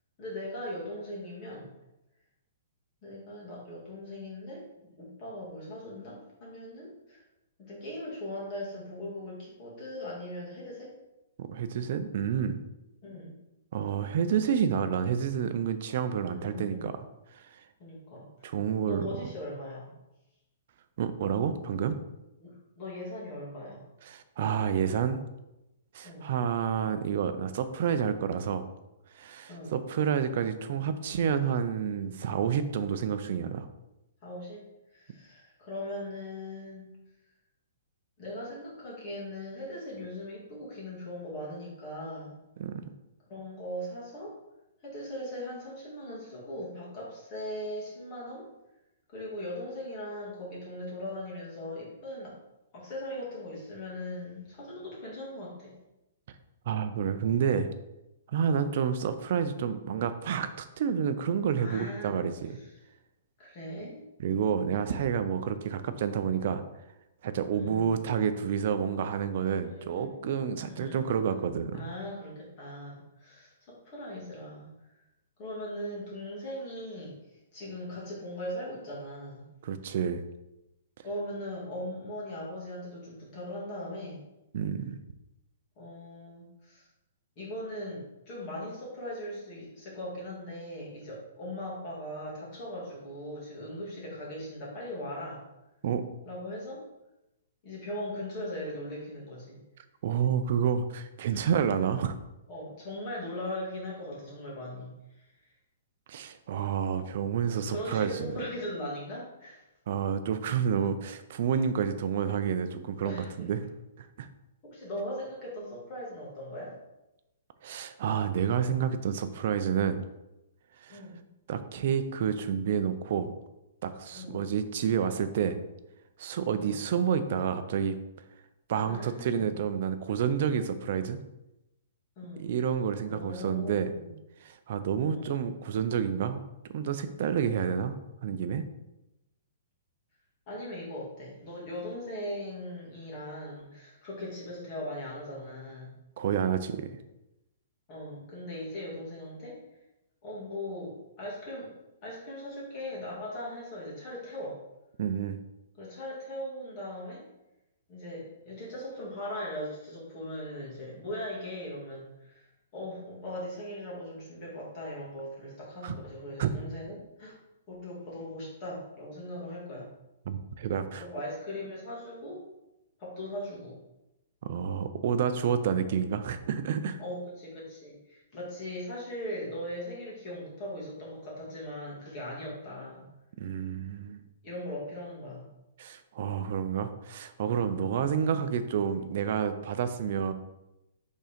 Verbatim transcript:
근데 내가 여동생이면, 내가 나 여동생인데, 오빠가 뭘 사준다? 하면은, 일단 게임을 좋아한다 했으면 보글보글 키보드 아니면 헤드셋? 어, 헤드셋? 음. 응, 어, 헤드셋이 나아. 난 헤드셋 은근 취향 별로 안 탈 테니까. 그니까. 좋은 너 걸로. 버짓이 얼마야? 어, 뭐라고? 방금? 너 예산이 얼마야? 아, 예산? 응, 한, 이거, 나 서프라이즈 할 거라서. 응. 서프라이즈까지 총 합치면 한 사, 오십 정도 생각 중이야, 나. 사오십? 그러면은, 내가 생각하기에는 헤드셋 요즘에 이쁘고 기능 좋은 거 많으니까, 음, 그런 거 사서 헤드셋에 한 삼십만 원 쓰고, 밥값에 십만 원? 그리고 여동생이랑 거기 동네 돌아다니면서 이쁜 액세서리 같은 거 있으면은 사주는 것도 괜찮은 것 같아. 아, 그래. 근데, 아, 난 좀 서프라이즈 좀 뭔가 팍 터뜨려주는 그런 걸 해보고 싶단 아, 말이지. 그래? 그리고 내가 사이가 뭐 그렇게 가깝지 않다 보니까 살짝 응, 오붓하게 둘이서 뭔가 하는 거는 조금 살짝 좀 그런 것 음, 같거든. 아, 그렇겠다. 서프라이즈라. 그러면은 동생이 지금 같이 본가에 살고 있잖아. 그렇지. 그러면은 어머니, 아버지한테도 좀 부탁을 한 다음에, 음, 어, 이거는 좀 많이 서프라이즈일 수 있을 것 같긴 한데, 이제 엄마 아빠가 다쳐가지고 지금 응급실에 가 계신다. 빨리 와라. 어, 라고 해서 이제 병원 근처에서 애를 놀래키는 거지. 오, 그거 괜찮을라나? 어, 정말 놀라긴 할 것 같아. 정말 많이. 아, 병원에서 그런 식의 서프라이즈. 서프라이즈는 아닌가? 아, 조금 너무 부모님까지 동원하기에는 조금 그런 것 같은데? 혹시 너가 생각했던 서프라이즈는 어떤 거야? 아, 내가 생각했던 서프라이즈는 응, 딱 케이크 준비해 놓고, 딱, 수- 응. 뭐지, 집에 왔을 때, 수, 어디 숨어 있다가 갑자기 빵 터트리는 아, 좀 나는 고전적인 서프라이즈? 응. 이런 걸 생각하고 있었는데, 오, 아, 너무 응. 좀 고전적인가? 좀 더 색다르게 해야 되나? 하는 김에? 아니면 이거 어때? 너 여동생이랑 그렇게 집에서 대화 많이 안 하잖아. 거의 안 하지. 어, 근데 이제 여동생한테, 어, 뭐, 아이스크림, 아이스크림 사줄게. 나가자 해서 이제 차를 태워. 응, 응. 그래서 차를 태워본 다음에, 이제, 야, 뒷좌석 좀 봐라. 이래가지고 뒷좌석 보면은 이제, 뭐야 이게? 이러면, 어, 오빠가 네 생일이라고 좀 준비해봤다. 이런 거를 딱 하는 거지. 그리고 이제 동생은, 우리 오빠 너무 멋있다. 라고 생각을 할 거야. 대답. 그리고 아이스크림을 사주고, 밥도 사주고. 어, 오다 주었다 느낌인가? 어, 그치, 그치. 마치 사실 너의 생일을 기억 못하고 있었던 것 같았지만 그게 아니었다. 음, 이런 걸 어필하는 거야. 아, 그런가? 아, 그럼 너가 생각하기에 좀 내가 받았으면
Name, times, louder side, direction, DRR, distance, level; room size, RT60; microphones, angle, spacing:
voice 1, 0.2-1.7 3.0-4.6 5.0-7.2 7.6-10.9 13.0-13.3 16.3-16.8 17.8-18.3 18.8-19.9 22.4-23.8 26.0-26.3 29.5-29.8 34.2-34.6 34.9-36.9 38.2-42.4 43.3-44.4 44.8-48.5 49.1-52.3 52.7-55.7 58.5-58.7 61.6-62.2 62.6-62.7 63.4-64.0 67.5-68.0 69.6-70.2 70.6-71.1 71.7-74.7 75.4-77.2 77.5-79.4 81.0-84.2 85.8-86.9 87.4-95.4 96.2-96.8 97.6-99.6 101.3-101.5 102.5-105.5 107.7-109.6 113.0-113.5 114.6-116.8 120.9-121.3 124.1-124.5 126.5-126.7 128.8-129.5 132.2-132.5 133.1-134.1 135.0-135.4 140.5-145.9 147.9-149.6 150.2-151.7 152.0-154.6 155.8-157.2 157.9-162.5 162.7-167.4 167.7-169.9 171.0-172.4 173.0-173.8 177.0-183.1 184.4-185.4 187.9-188.1, left 1 dB, 25° left, -5 dB, 2.1 m, -39 dB
voice 2, 11.4-12.6 13.7-17.0 17.3-17.4 18.4-19.1 21.0-22.0 24.1-25.2 25.9-28.6 29.2-33.7 42.6-42.8 56.7-57.7 58.3-62.6 64.2-66.6 67.2-71.9 79.6-80.2 84.5-85.0 95.8-96.0 100.0-102.1 106.1-108.4 109.9-113.7 114.0-114.3 117.6-120.0 120.8-121.0 121.5-123.3 123.8-125.6 126.2-128.0 128.7-131.2 132.4-133.9 134.4-136.4 136.7-138.0 138.2-138.7 146.2-147.0 155.0-155.4 165.8-165.9 166.4-166.5 170.3-171.0 174.4-177.0 183.4-184.2 185.8-190.3, right 7 dB, 45° right, 10 dB, 0.5 m, -29 dB
5.3 x 3.8 x 5.1 m, 0.93 s
hypercardioid pair, 175°, 0 cm